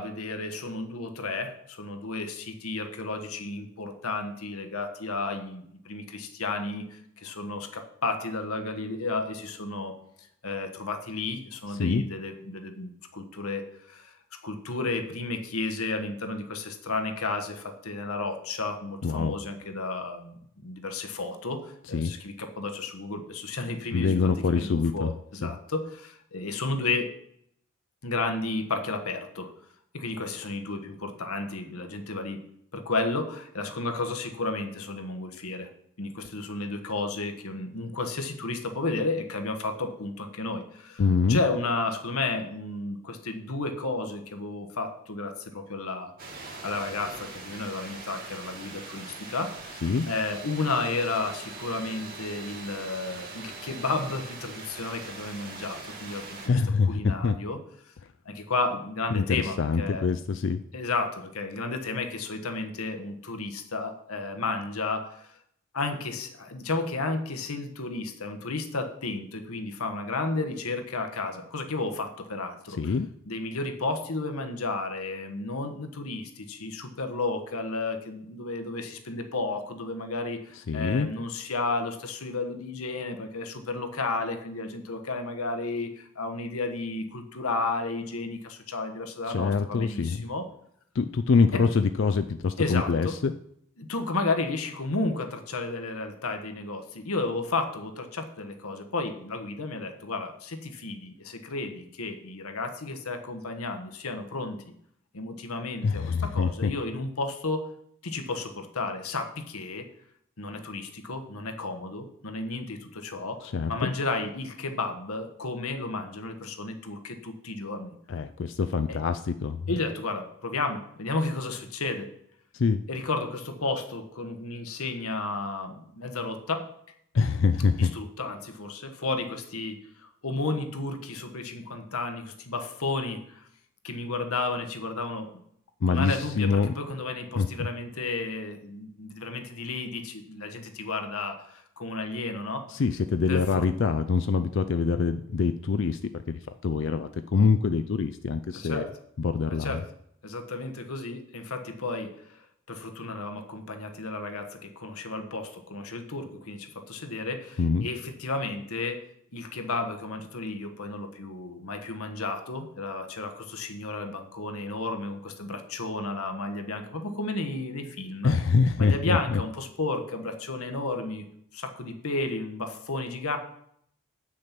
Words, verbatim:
vedere, sono due o tre, sono due siti archeologici importanti legati ai primi cristiani che sono scappati dalla Galilea e si sono eh, trovati lì. Sono dei- Sì. delle, delle sculture, sculture e prime chiese all'interno di queste strane case fatte nella roccia, molto Wow. famose anche da diverse foto. Eh, se Sì. scrivi Cappadocia su Google penso siano i primi Vengono risultati che fuori vengono fuori. subito. Sì. Esatto. E sono due grandi parchi all'aperto e quindi questi sono i due più importanti, la gente va lì per quello. E la seconda cosa sicuramente sono le mongolfiere, quindi queste sono le due cose che un, un qualsiasi turista può vedere e che abbiamo fatto appunto anche noi. Mhm. C'è una, secondo me, un- queste due cose che avevo fatto grazie proprio alla, alla ragazza che più o meno aveva l'età, che era la guida turistica. Sì. Eh, una era sicuramente il, il kebab più tradizionale che abbiamo mai mangiato, quindi dal punto di vista culinario. Anche qua un grande tema, Interessante perché questo, sì. esatto, perché il grande tema è che solitamente un turista eh, mangia, anche se, diciamo che anche se il turista è un turista attento e quindi fa una grande ricerca a casa, cosa che io avevo fatto peraltro, Sì. dei migliori posti dove mangiare, non turistici, super local, che- dove, dove si spende poco, dove magari eh, Sì. non si ha lo stesso livello di igiene perché è super locale, quindi la gente locale magari ha un'idea di culturale, igienica, sociale diversa dalla nostra, va Certo, sì. benissimo. Tu- tutto un incrocio di cose piuttosto Esatto. complesse. Tu magari riesci comunque a tracciare delle realtà e dei negozi. Io avevo fatto, avevo tracciato delle cose, poi la guida mi ha detto: guarda, se ti fidi e se credi che i ragazzi che stai accompagnando siano pronti emotivamente a questa cosa, io in un posto ti ci posso portare. Sappi che non è turistico, non è comodo, non è niente di tutto ciò, ma Certo. mangerai il kebab come lo mangiano le persone turche tutti i giorni. Eh, questo è E fantastico. e gli ho detto: guarda, proviamo, vediamo che cosa succede. Sì. E ricordo questo posto con un'insegna mezza rotta, distrutta, anzi forse, fuori questi omoni turchi sopra i cinquanta anni, questi baffoni che mi guardavano e ci guardavano con aria dubbia, perché Malissimo. poi quando vai nei posti veramente, veramente di lì, dici, la gente ti guarda come un alieno, no? Sì, siete delle Per for- rarità, non sono abituati a vedere dei turisti, perché di fatto voi eravate comunque dei turisti, anche Eh, se certo, eh, borderline. certo, esattamente così. E infatti poi per fortuna eravamo accompagnati dalla ragazza che conosceva il posto, conosce il turco, quindi ci ha fatto sedere Mhm. e effettivamente il kebab che ho mangiato lì io poi non l'ho più, mai più mangiato. Era- c'era questo signore al bancone enorme con questa bracciona, la maglia bianca, proprio come nei, nei film. Maglia bianca, un po' sporca, braccione enormi, un sacco di peli, baffoni giganti.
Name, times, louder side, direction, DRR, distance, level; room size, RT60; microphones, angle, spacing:
voice 1, 0.0-9.9 10.4-14.1 14.4-27.1 28.0-29.5 29.9-32.4 32.7-35.7 36.0-41.0 41.3-46.1 46.6-49.5 50.0-56.6 56.9-57.6 58.2-60.0 60.7-65.4 65.7-72.9 73.3-90.4 91.5-91.6 92.6-93.1 93.8-104.6 105.1-107.7 108.0-109.9 110.4-117.9 118.9-119.0 119.7-122.1 122.9-126.7 127.8-133.4 133.8-135.3 135.9-142.7 143.3-143.7 148.5-148.9 149.5-149.8 150.2-152.4 152.7-159.0 159.3-168.3 168.8-171.2 171.5-173.4, left 3 dB, 85° left, 6 dB, 1.3 m, -32 dB
voice 2, 19.0-19.4 21.9-22.1 23.9-25.1 25.4-25.5 41.0-41.4 49.8-50.1 56.5-57.4 59.1-60.6 72.8-73.1 80.7-81.1 89.3-90.2 90.9-93.3 105.8-106.7 113.4-113.9 118.1-119.7 122.5-122.8 127.1-127.9 135.8-136.7 137.4-137.5 142.7-148.9 149.2-149.8 157.6-157.9 168.2-169.4, left 5 dB, 55° left, 10 dB, 0.4 m, -25 dB
sound 1, 46.2-56.5, right 3 dB, 40° right, 2.0 m, -42 dB
8.7 x 6.4 x 5.9 m, 0.69 s
head